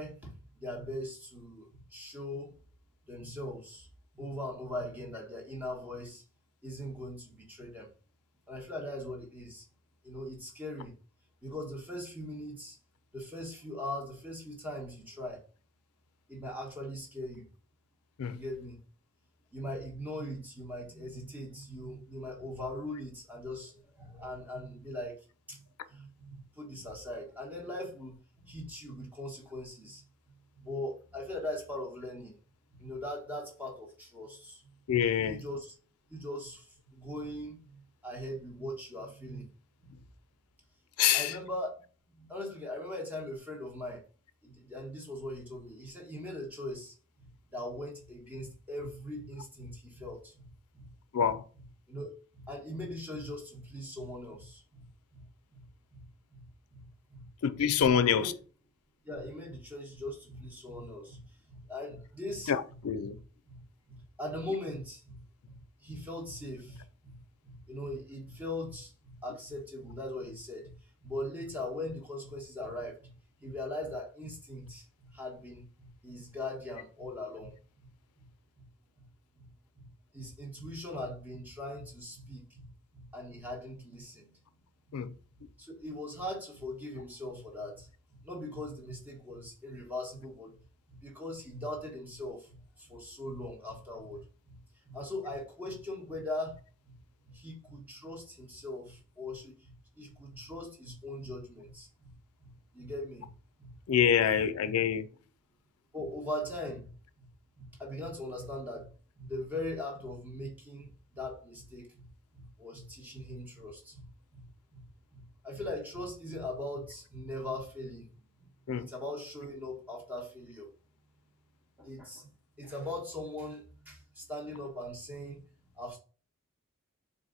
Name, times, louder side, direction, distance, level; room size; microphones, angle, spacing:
voice 1, 0.0-2.5 3.1-3.9 4.1-6.2 6.6-7.9 8.5-9.6 10.0-10.9 11.4-12.8 13.1-15.4 16.3-17.5 18.3-18.8 19.5-25.2 25.5-30.0 30.5-32.4 32.7-34.6 35.3-35.7 36.1-39.5 39.8-40.0 41.1-41.9 42.2-44.0 44.4-51.2 51.9-55.2 55.5-57.6 58.1-58.3 59.0-62.5 63.1-63.2 63.5-63.6 63.9-70.7 71.0-73.1 73.4-77.9 78.2-78.3 78.6-78.7 79.0-79.1 79.4-79.5 79.8-79.9 80.1-84.3 85.6-90.6 90.9-94.6 94.8-96.9 97.3-102.1 102.4-103.3 103.6-103.8 104.3-104.4 105.9-106.9 107.2-107.3 107.6-114.8 115.1-118.5 118.8-120.7 121.8-122.3 122.6-125.4 125.7-126.0, left 1 dB, 10° right, 1.0 m, -41 dB
voice 2, 34.9-35.4 41.0-41.4 51.1-51.4 57.4-58.3 62.5-63.2 84.9-85.2 103.9-105.1 118.7-118.9, left 8 dB, 90° left, 0.4 m, -26 dB
4.1 x 2.6 x 3.8 m
head